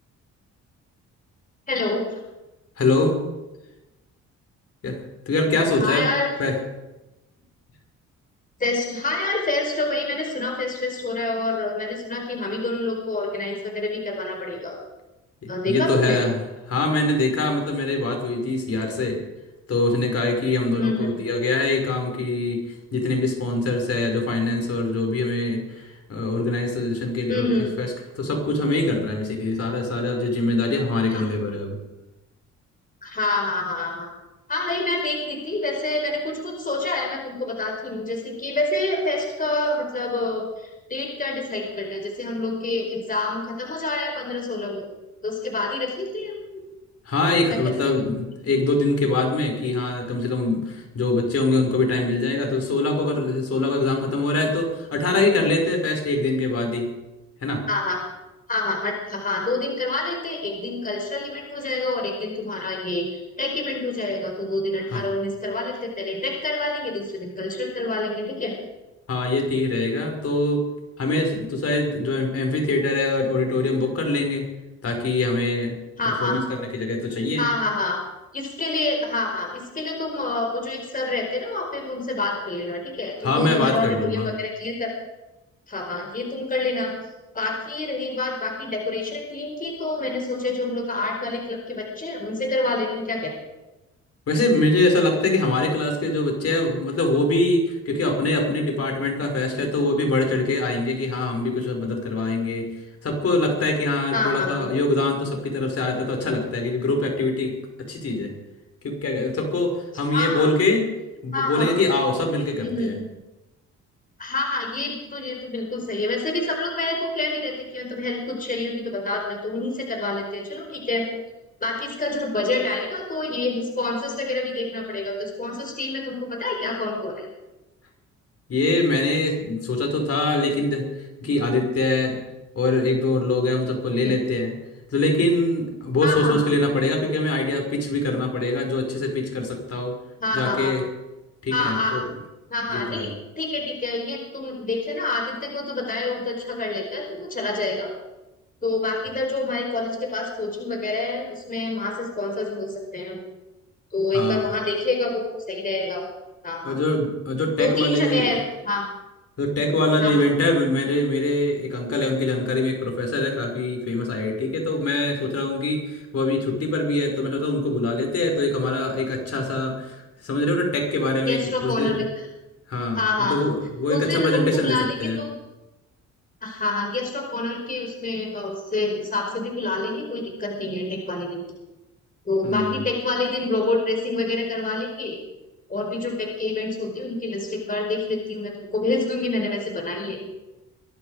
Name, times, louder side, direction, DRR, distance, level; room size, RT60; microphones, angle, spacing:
voice 1, 1.7-2.2 5.8-6.3 8.6-14.8 15.5-16.2 20.8-21.1 27.3-27.7 31.1-31.2 33.0-34.1 34.5-44.9 45.2-46.4 47.5-47.9 57.7-58.0 58.5-68.6 76.0-76.5 77.4-78.0 78.3-84.9 85.7-86.9 87.3-93.3 104.1-104.7 110.1-110.5 111.3-111.7 112.5-112.9 114.2-121.1 121.6-127.3 134.0-134.1 136.0-136.5 140.2-140.7 141.5-142.0 142.5-143.1 143.4-147.9 148.6-153.2 153.9-156.1 156.4-156.8 157.6-158.8 160.0-160.2 171.3-172.0 172.9-173.4 173.9-175.3 176.4-181.4 182.2-185.2 185.7-190.2, left 2 dB, 25° left, 1 dB, 4.9 m, -27 dB
voice 2, 2.8-3.2 4.8-5.0 5.3-6.1 6.4-6.5 15.7-16.3 16.7-19.2 19.7-22.6 22.9-27.9 28.1-31.8 47.1-56.9 57.4-57.6 64.9-65.0 69.1-70.6 71.0-74.4 74.8-75.7 76.1-77.5 83.2-84.3 94.3-102.7 103.0-107.6 107.9-108.3 108.8-110.8 111.2-112.9 128.5-130.9 131.2-132.2 132.6-134.5 134.9-139.9 140.3-140.8 141.4-142.0 142.7-143.1 154.1-154.5 156.6-158.3 159.4-170.0 170.2-172.0 172.7-175.2 182.4-182.8, left 2 dB, 50° left, 2 dB, 5.5 m, -23 dB
23.5 x 11.5 x 5.1 m, 1.0 s
cardioid pair, 90°, 30 cm